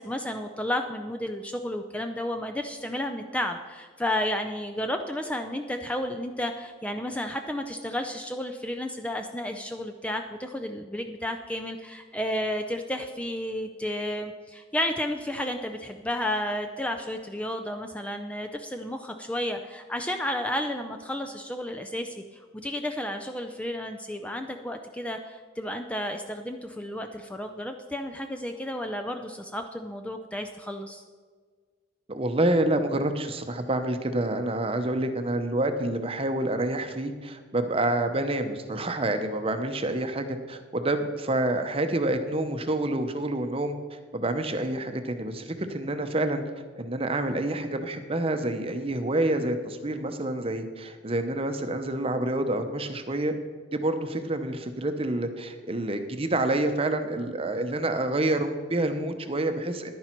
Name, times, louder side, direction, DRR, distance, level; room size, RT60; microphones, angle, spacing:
voice 1, 0.0-22.1 22.6-31.0, left 1 dB, 5° left, 5 dB, 0.5 m, -32 dB
voice 2, 32.1-46.4 46.8-53.3 53.7-59.9, right 1 dB, 30° right, 7 dB, 0.8 m, -28 dB
11.0 x 10.0 x 4.5 m, 1.5 s
head